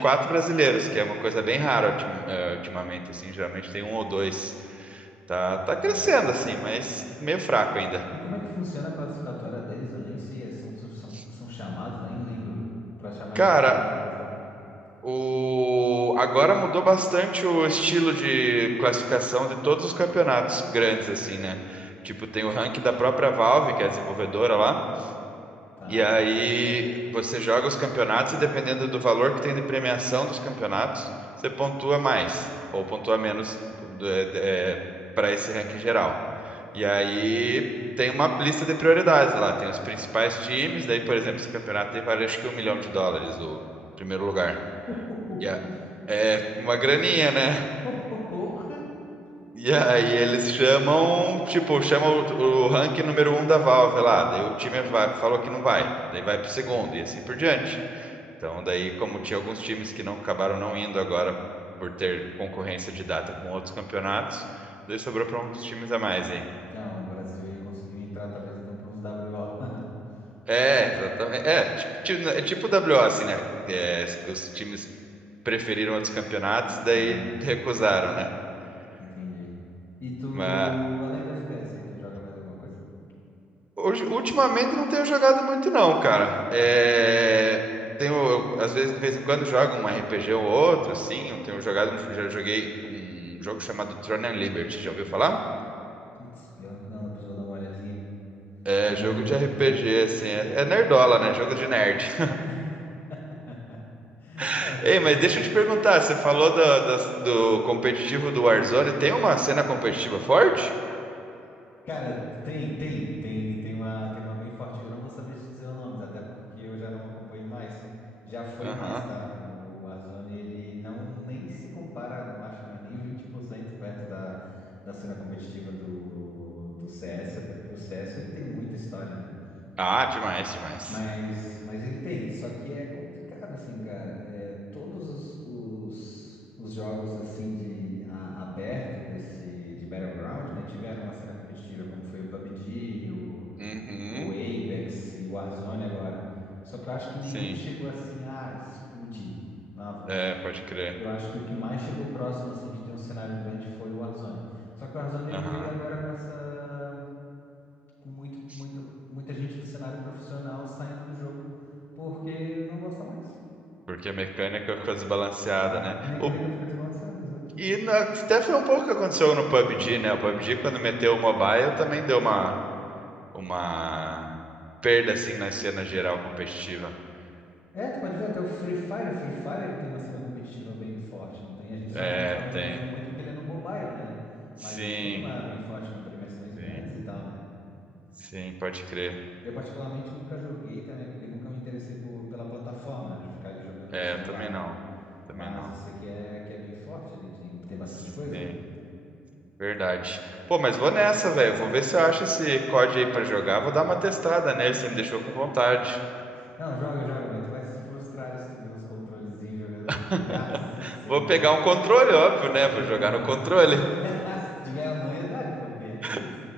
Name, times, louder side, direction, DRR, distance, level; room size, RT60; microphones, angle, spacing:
voice 1, 0.0-4.5 4.8-8.0 13.4-13.8 15.0-25.1 25.8-31.1 31.4-32.5 32.7-33.6 33.8-34.8 35.2-36.2 36.4-37.6 38.0-43.6 44.0-44.6 45.4-45.6 46.1-47.7 49.5-58.1 58.4-61.3 61.8-64.4 64.9-66.5 70.5-73.4 73.7-74.8 75.4-78.3 80.3-80.7 83.8-87.6 88.0-95.4 98.6-102.3 104.4-110.7 118.6-119.0 129.8-130.9 143.6-144.3 147.3-147.5 150.1-150.9 155.3-155.7 163.9-165.9 166.2-166.3 167.6-172.6 173.3-174.4 174.8-176.9 181.9-182.8 184.6-185.2 186.6-186.8 188.3-189.1 193.9-194.7 195.3-195.7 198.3-198.5 199.6-206.0 209.9-213.8 216.0-216.2, right 2 dB, 30° right, 6 dB, 0.8 m, -24 dB
voice 2, 8.1-12.6 13.0-14.3 25.8-26.0 44.9-45.9 47.8-48.9 66.7-69.9 76.7-77.2 79.0-79.5 80.0-82.7 96.2-98.0 98.8-99.7 102.4-102.8 103.1-103.8 104.2-104.9 111.8-117.8 118.3-129.3 130.9-143.5 144.1-146.2 146.6-149.3 149.7-150.5 151.0-157.0 158.0-161.5 161.9-163.3 165.7-167.4 169.7-169.8 177.7-184.1 184.6-187.4 189.4-194.5 195.3-198.5 206.3-210.5 210.7-211.4 212.8-213.2 213.7-216.3, left 1 dB, 50° left, -5 dB, 1.6 m, -36 dB
7.6 x 6.8 x 4.2 m, 2.9 s
supercardioid pair, 60°, 4 cm